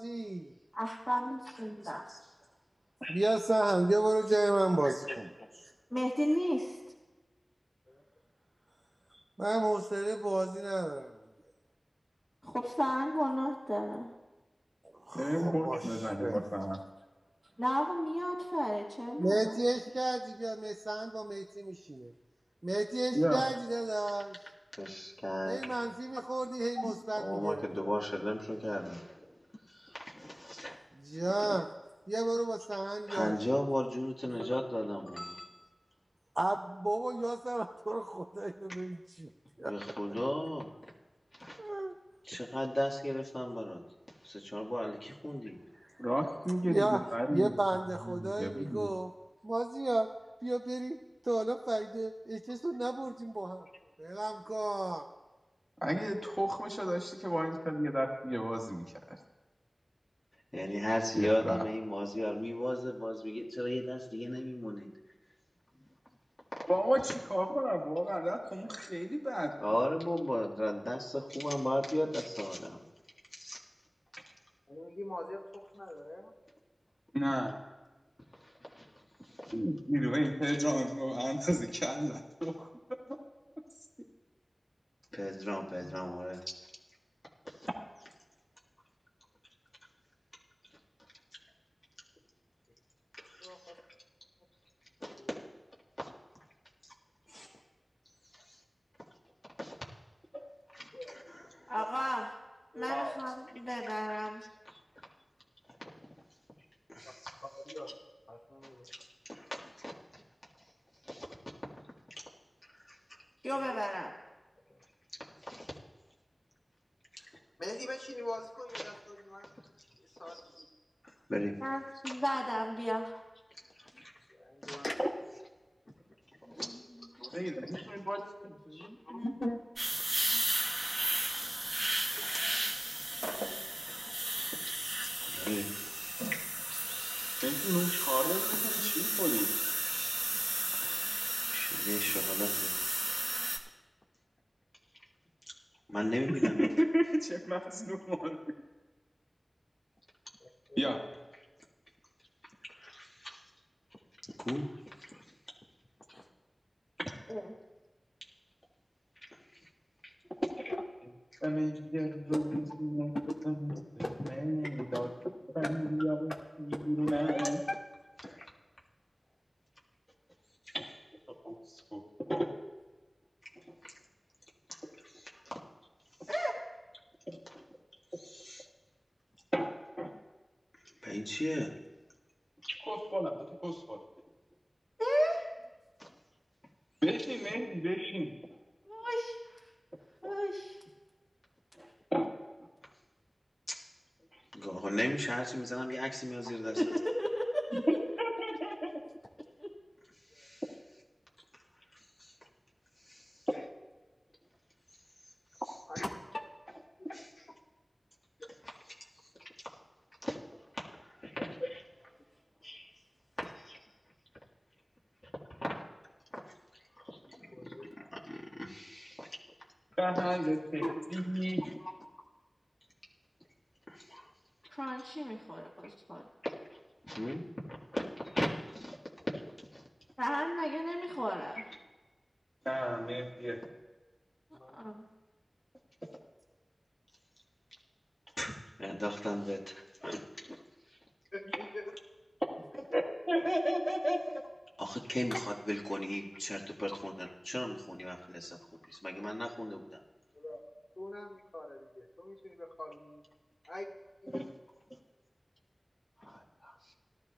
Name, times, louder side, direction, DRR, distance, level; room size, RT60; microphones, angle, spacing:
voice 1, 0.0-0.5 3.1-5.3 9.4-11.1 14.9-15.8 16.2-16.4 19.2-22.1 22.6-24.4 25.5-27.7 31.0-31.7 32.1-33.4 34.4-34.5 36.4-39.3 39.6-39.9 41.6-41.9 45.8-45.9 46.7-47.0 47.3-49.1 49.4-50.1 50.4-51.0 51.2-53.7 54.0-55.1, right 2 dB, 45° right, 4 dB, 0.5 m, -32 dB
voice 2, 0.7-2.2 5.9-6.8 12.4-14.1 17.6-19.6 97.3-97.5 101.7-102.4 102.7-104.4 113.4-114.1 120.3-120.6 121.6-123.2 126.4-127.1 128.7-129.3 130.3-130.4 157.3-157.5 167.1-167.5 176.3-176.5 185.0-185.5 188.8-189.7 190.2-190.8 191.8-191.9 196.8-198.0 199.6-199.7 224.7-226.2 230.2-231.6 234.8-235.1, equal, 15° left, -4 dB, 1.6 m, -34 dB
voice 3, 4.8-5.5 7.9-8.0 15.8-15.9 26.7-26.9 74.7-76.3 86.1-86.2 93.4-93.7 95.0-95.4 100.9-101.2 101.8-101.9 102.7-102.9 107.0-107.1 107.6-107.9 108.3-108.8 113.5-113.7 114.7-114.8 117.1-117.3 117.6-119.5 120.1-120.6 121.0-121.1 123.9-124.9 126.1-126.2 128.7-129.6 137.2-137.4 139.4-139.5 150.4-150.8 156.1-156.3 160.6-160.8 162.5-162.6 163.1-163.3 163.7-164.3 165.6-165.7 166.3-166.4 166.7-166.8 167.4-167.7 168.2-168.5 200.3-200.5 205.9-206.4 207.1-207.5 217.1-217.2 217.5-217.8 220.8-220.9 221.8-221.9 225.8-225.9 230.4-230.5 234.5-234.8 241.3-241.8 250.3-250.6 251.0-253.2 253.7-253.8 254.2-254.4, left 1 dB, 65° left, -1 dB, 1.7 m, -41 dB
voice 4, 15.1-16.8 23.1-23.4 46.0-47.5 48.0-48.9 55.8-59.2 61.1-61.6 66.7-69.5 77.1-77.5 79.5-82.7 83.1-83.2 100.3-100.5 102.9-103.1 126.6-126.7 127.2-128.5 137.4-139.5 146.4-148.4 150.8-151.0 157.0-157.1 160.4-160.5 161.4-163.1 163.4-163.7 164.0-165.1 165.5-166.3 166.6-167.6 170.7-170.8 171.3-172.5 177.3-177.4 179.5-179.7 180.0-180.1 182.7-184.0 187.0-188.3 191.8-192.3 194.3-194.4 197.7-197.8 198.2-199.0 220.0-220.8 221.1-221.6 232.6-233.6 236.0-236.1 242.7-244.4 254.3-254.5, equal, 5° right, 0 dB, 1.6 m, -33 dB
voice 5, 24.8-25.7 27.2-30.8 31.3-31.6 33.1-35.7 39.6-40.9 41.3-41.6 42.2-43.8 44.2-45.6 60.5-64.9 69.6-72.8 73.3-73.6 78.3-79.5 85.1-86.4 87.4-87.7 93.2-93.7 95.0-95.4 96.0-96.1 98.3-98.6 99.6-99.8 100.7-101.7 105.8-105.9 106.9-107.3 108.6-110.2 111.0-111.5 112.2-112.3 112.9-113.0 115.1-115.7 118.7-118.9 119.4-119.5 120.2-120.4 121.3-121.6 122.0-122.1 123.8-123.9 124.6-124.8 126.5-126.7 127.2-127.9 130.3-130.6 132.1-133.1 133.8-134.7 135.0-136.4 137.2-137.3 140.8-142.8 145.4-145.5 145.9-146.7 152.7-153.3 154.4-155.2 170.7-170.8 173.8-173.9 174.7-175.6 176.2-176.3 177.5-177.6 178.2-178.6 181.0-181.7 186.0-186.1 192.8-192.9 193.7-193.8 194.5-196.8 200.3-200.6 201.9-202.3 203.0-203.4 207.1-207.3 208.6-209.1 209.4-209.5 210.2-210.4 210.7-211.8 212.6-212.9 213.4-213.8 215.6-215.8 216.3-216.4 217.0-219.4 223.9-224.3 226.4-226.5 227.0-227.4 227.7-229.0 229.3-229.4 229.7-229.8 238.4-238.5 238.8-240.6 244.8-248.6 248.9-250.0 256.2-256.9, left 1 dB, 35° left, -4 dB, 1.7 m, -37 dB
sound 1, 129.8-143.6, right 1 dB, 25° right, 1.2 m, -34 dB
18.0 x 12.5 x 2.3 m, 1.2 s
wide cardioid pair, 55°, 0 cm